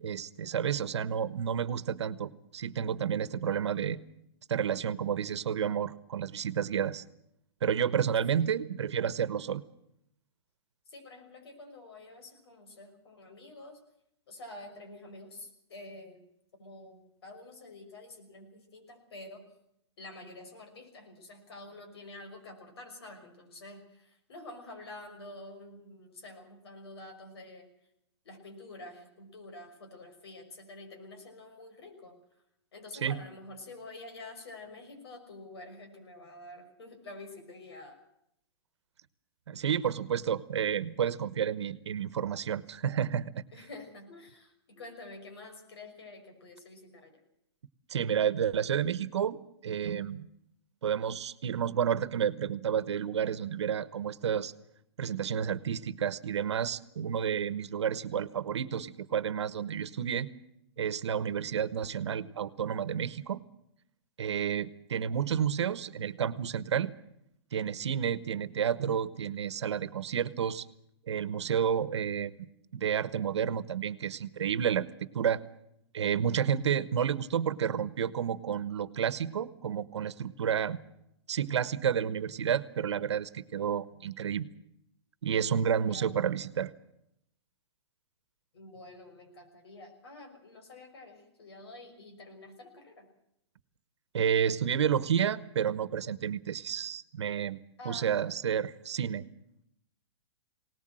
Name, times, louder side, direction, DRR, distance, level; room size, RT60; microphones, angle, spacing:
voice 1, 0.0-4.0 4.5-7.0 7.6-9.6 33.0-33.2 39.5-43.3 47.9-50.3 50.8-54.5 55.0-60.3 60.8-63.4 64.2-66.9 67.5-70.6 71.1-72.3 72.7-74.9 75.1-75.4 75.9-80.8 81.3-84.5 85.2-86.7 94.1-97.6 97.8-99.3, right 8 dB, 80° right, 17 dB, 1.2 m, -30 dB
voice 2, 10.9-13.8 14.3-16.2 16.6-19.4 20.0-27.7 28.2-32.2 32.7-38.0 43.5-47.2 85.9-86.1 88.5-93.1 97.8-98.2, left 2 dB, 65° left, 5 dB, 6.1 m, -48 dB
21.0 x 19.0 x 7.7 m, 0.78 s
hypercardioid pair, 175°, 14 cm